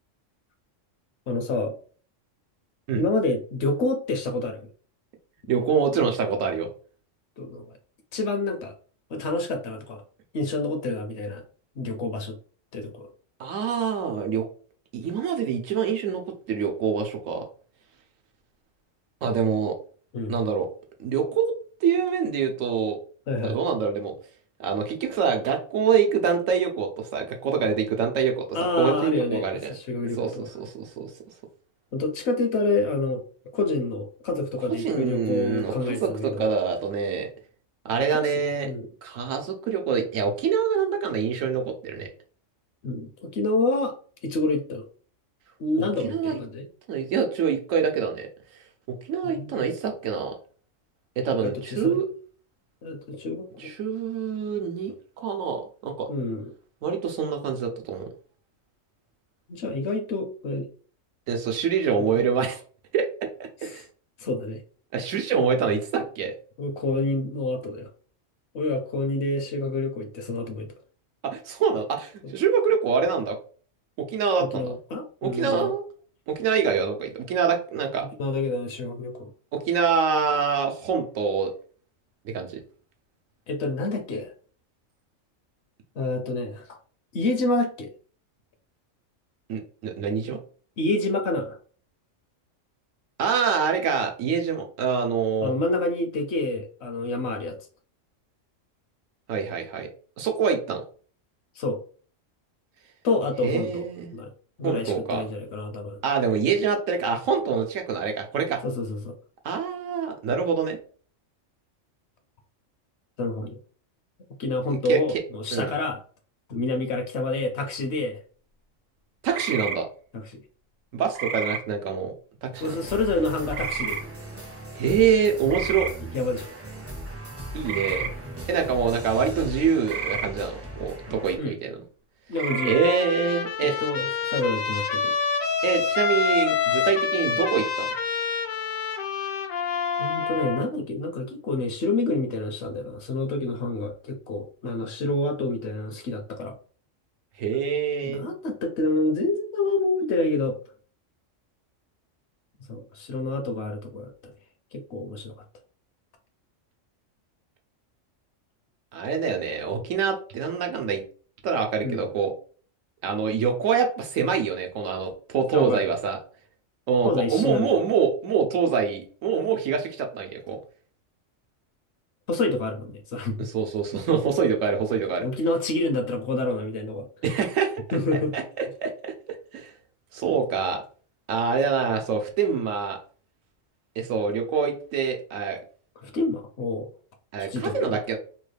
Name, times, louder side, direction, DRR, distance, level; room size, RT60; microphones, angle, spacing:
voice 1, 1.3-1.7 3.0-4.7 7.4-7.7 8.1-8.7 9.1-10.0 10.3-11.4 11.8-12.4 12.7-13.1 20.1-20.3 23.3-23.6 28.5-30.5 31.9-33.2 33.5-36.4 38.1-38.3 38.6-38.8 42.8-43.9 44.2-44.8 45.6-46.7 49.2-49.6 51.4-52.0 52.8-53.7 56.1-56.5 59.5-60.7 62.0-62.2 63.6-63.8 64.2-64.6 66.6-67.9 68.5-70.7 72.2-72.3 74.4-75.7 78.2-79.3 83.5-84.3 86.0-86.8 87.1-87.9 90.8-91.6 95.4-97.6 101.6-101.8 103.0-103.9 104.1-104.3 104.6-106.0 108.6-109.2 113.2-113.6 114.4-116.0 116.5-118.2 120.1-120.4 122.6-124.0 126.1-126.5 131.4-131.6 132.3-132.8 133.6-135.1 140.0-146.5 148.0-150.6 152.7-154.1 154.7-155.3 161.8-162.0 165.5-165.8 167.0-167.7 172.3-173.4 175.2-177.1 177.9-178.3 186.0-186.9 187.5-188.0, left 2 dB, 65° left, 6 dB, 0.8 m, -28 dB
voice 2, 5.5-6.7 13.4-14.5 14.9-16.2 16.5-17.5 19.2-19.8 20.3-20.7 21.0-21.5 21.8-23.0 23.4-24.1 24.6-28.5 28.7-29.7 30.2-31.1 34.8-37.3 37.8-38.7 39.0-42.1 45.8-46.4 46.9-48.3 48.9-50.4 51.2-52.1 53.6-56.1 56.8-58.1 61.3-62.6 62.9-63.8 64.9-66.3 71.2-73.4 74.0-74.7 75.2-75.9 76.3-78.1 79.5-81.5 82.2-82.6 89.5-90.4 93.2-95.5 99.3-99.9 100.2-100.8 103.4-104.1 104.6-105.3 106.0-108.6 109.4-110.8 114.7-115.0 115.5-115.7 119.2-119.9 120.9-122.1 122.4-122.8 124.7-125.9 127.5-128.1 128.5-131.8 132.6-133.7 135.6-137.9 147.4-148.3 158.9-161.0 161.4-162.3 163.0-166.2 166.9-170.6 173.4-175.2 177.2-177.8 178.3-179.1 179.5-179.7 180.1-180.8 181.3-183.0 184.0-185.6 187.3-188.2, right 6 dB, 90° right, 4 dB, 1.1 m, -25 dB
Frog Croak Ambient, 119.3-119.8 121.1-121.6 123.5-124.0 125.5-125.9 127.6-128.1 129.9-130.3 132.3-132.8, right 7 dB, 65° right, 0.7 m, -29 dB
sound 1, 122.5-131.4, right 1 dB, 20° right, 0.4 m, -38 dB
Trumpet, 132.5-140.7, left 6 dB, 90° left, 1.1 m, -27 dB
3.1 x 2.3 x 3.2 m, 0.42 s
omnidirectional pair, 1.3 m